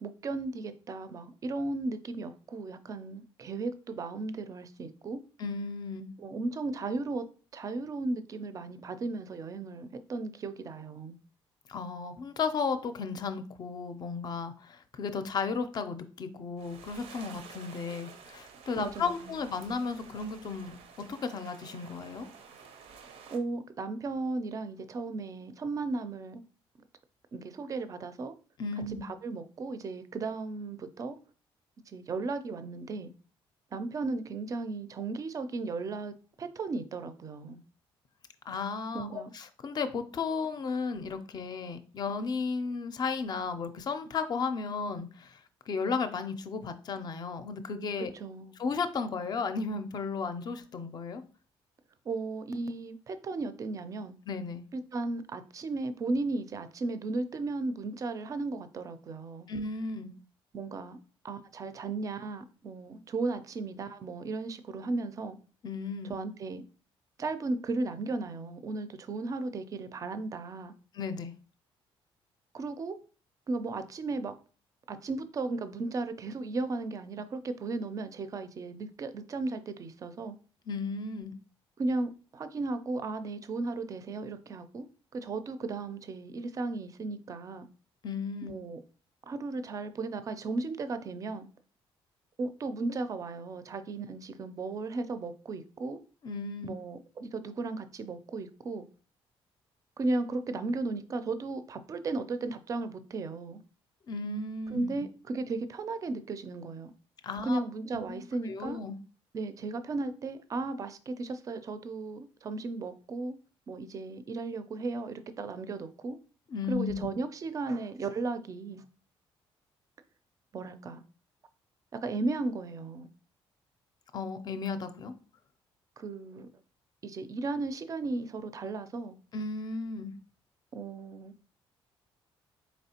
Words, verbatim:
못 견디겠다 막 이런 느낌이 없고 약간 계획도 마음대로 할 수 있고 음. 뭐 엄청 자유로웠 자유로운 느낌을 많이 받으면서 여행을 했던 기억이 나요. 어 혼자서도 괜찮고 뭔가 그게 더 자유롭다고 느끼고 그러셨던 것 같은데 그 맞아요. 남편분을 만나면서 그런 게 좀 어떻게 달라지신 거예요? 어 그 남편이랑 이제 처음에 첫 만남을 이렇게 소개를 받아서 같이 음. 밥을 먹고 이제 그다음부터 이제 연락이 왔는데 남편은 굉장히 정기적인 연락 패턴이 있더라고요. 아. 어 뭔가 근데 보통은 이렇게 연인 사이나 뭐 이렇게 썸 타고 하면 그게 연락을 많이 주고받잖아요. 근데 그게 그쵸. 좋으셨던 거예요? 아니면 별로 안 좋으셨던 거예요? 어 이 패턴이 어땠냐면 네네. 일단 아침에 본인이 이제 아침에 눈을 뜨면 문자를 하는 것 같더라고요. 음. 뭔가 "아 잘 잤냐?" 뭐 "좋은 아침이다." 뭐 이런 식으로 하면서 음. 저한테 짧은 글을 남겨 놔요. "오늘도 좋은 하루 되기를 바란다." 네네. 그러고 그러니까 뭐 아침에 막 아침부터 그러니까 문자를 계속 이어가는 게 아니라 그렇게 보내 놓으면 제가 이제 늦게 늦잠 잘 때도 있어서 음. 그냥 확인하고 "아 네. 좋은 하루 되세요." 이렇게 하고 그 저도 그다음 제 일상이 있으니까 음. 뭐 하루를 잘 보내다가 점심때가 되면 어 또 문자가 와요. 자기는 지금 뭘 해서 먹고 있고 음. 뭐 어디서 누구랑 같이 먹고 있고 그냥 그렇게 남겨 놓으니까 저도 바쁠 때는 어떨 땐 답장을 못 해요. 음. 근데 그게 되게 편하게 느껴지는 거예요. 아 그냥 문자 와 있으니까 그래요? 네 제가 편할 때 "아 맛있게 드셨어요. 저도 점심 먹고 뭐 이제 일하려고 해요." 이렇게 딱 남겨 놓고 그리고 이제 음. 저녁 시간에 연락이 뭐랄까 약간 애매한 거예요. 어 애매하다고요? 그 이제 일하는 시간이 서로 달라서 음. 어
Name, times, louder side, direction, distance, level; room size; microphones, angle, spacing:
voice 1, 0.0-5.2 6.2-7.2 7.5-11.2 18.8-19.4 23.3-26.4 27.3-28.3 29.0-31.2 31.9-33.1 33.7-36.1 36.4-37.6 38.9-39.3 48.0-48.6 52.1-54.2 54.7-59.5 60.5-61.0 61.2-65.4 66.1-66.6 67.2-70.7 72.5-73.0 73.5-74.3 74.9-80.4 81.8-87.7 88.4-88.8 89.2-91.5 92.4-96.0 96.6-98.9 100.0-103.6 104.7-106.9 107.4-108.8 109.3-113.3 113.7-116.2 116.7-118.8 120.5-121.0 121.9-123.1 126.0-126.5 127.0-129.2 130.7-131.3, right 3 dB, 35° right, 0.4 m, -35 dB
voice 2, 5.4-6.1 11.7-20.8 21.1-22.3 28.6-29.0 38.5-45.4 45.7-48.1 48.6-51.2 54.3-54.7 59.5-60.1 65.6-66.2 70.9-71.3 80.7-81.3 88.0-88.5 96.2-96.7 104.1-105.0 107.2-107.6 107.9-109.0 116.5-117.1 124.1-125.1 129.3-130.1, left 4 dB, 45° left, 0.4 m, -34 dB
sound 1, 16.6-23.4, right 6 dB, 85° right, 0.6 m, -51 dB
4.1 x 3.1 x 2.8 m
cardioid pair, 115°, 10 cm